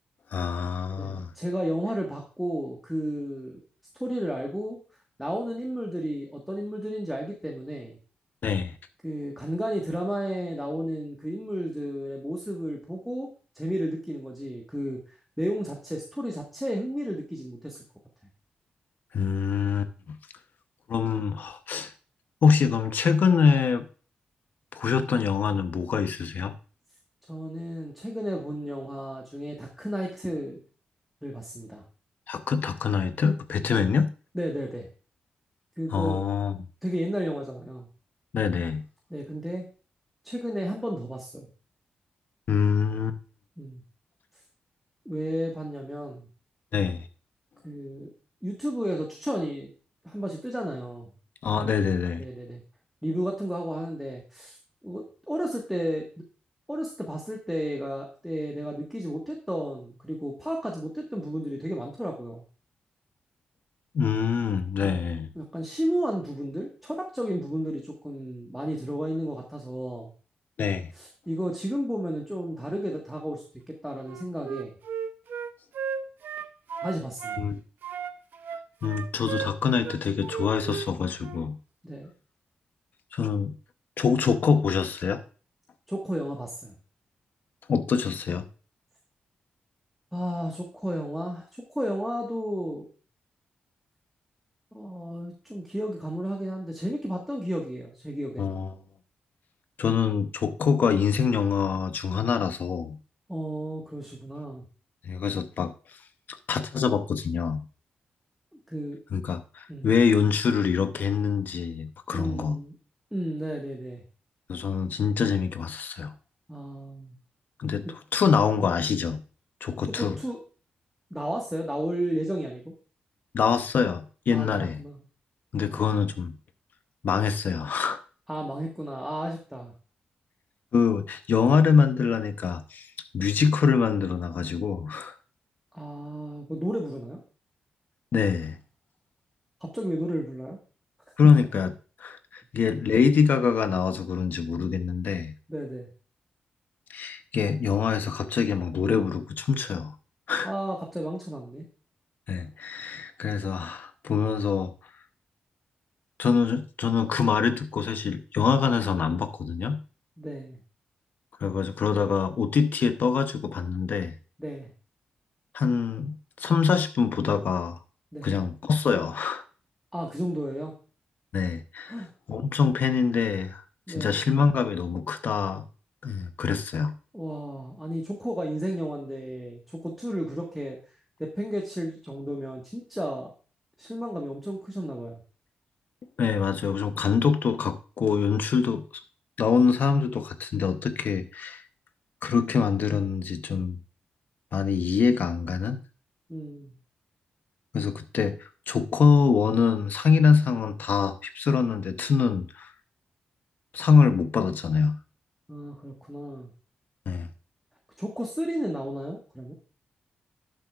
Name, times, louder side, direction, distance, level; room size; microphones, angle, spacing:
voice 1, 0.3-1.3 8.4-8.7 19.1-20.2 20.9-21.9 22.4-23.9 24.7-26.5 32.3-34.1 35.9-36.6 38.3-38.8 42.5-43.2 46.7-47.1 51.4-52.2 63.9-65.3 70.6-70.9 77.4-77.6 78.8-81.6 83.1-83.5 84.0-85.2 87.7-88.5 98.4-98.7 99.8-103.0 105.0-105.7 106.3-107.6 109.1-112.6 114.5-116.1 117.6-117.8 118.1-119.2 119.6-120.1 123.3-124.8 125.5-126.4 127.0-128.0 130.7-132.9 133.1-135.1 138.1-138.6 141.2-141.7 142.0-145.3 146.9-149.9 150.3-150.5 152.3-154.7 156.2-159.8 161.4-164.1 165.5-167.8 168.2-169.4 171.3-173.6 173.9-175.7 176.0-176.9 186.2-188.8 189.4-191.6 192.2-193.8 194.5-195.8 197.7-202.7 203.7-205.0 207.1-207.3, left 6 dB, 65° left, 0.8 m, -25 dB
voice 2, 1.0-3.6 4.0-4.8 5.2-8.0 9.0-13.3 13.5-15.0 15.4-17.8 27.3-30.6 31.2-31.8 33.7-33.9 34.3-34.9 35.8-36.2 36.8-37.9 39.1-39.7 40.2-41.5 43.6-43.8 45.0-46.3 47.6-48.1 48.4-49.7 50.0-51.1 51.6-51.9 52.2-52.6 53.0-54.6 54.8-56.1 56.7-62.4 64.8-65.0 65.3-70.1 70.9-74.8 76.8-77.5 81.8-82.1 85.9-86.7 90.1-91.4 91.7-92.8 94.7-98.6 103.3-104.6 108.7-109.0 109.7-109.9 112.1-112.8 113.1-114.0 116.5-117.1 119.8-120.4 121.1-122.7 124.3-125.0 128.3-129.7 135.7-137.2 139.6-140.6 145.5-145.9 150.4-151.6 160.2-160.6 164.4-164.7 168.1-168.3 169.9-170.7 171.9-172.1 173.9-174.3 177.1-180.8 181.2-183.3 183.8-185.2 196.3-196.7 205.5-206.5 208.0-209.5, equal, ahead, 1.5 m, -32 dB
Wind instrument woodwind instrument, 74.0-77.5 77.8-80.9 81.2-81.4, right 7 dB, 75° right, 0.7 m, -35 dB
11.5 x 7.6 x 2.4 m
wide cardioid pair, 120°, 3 cm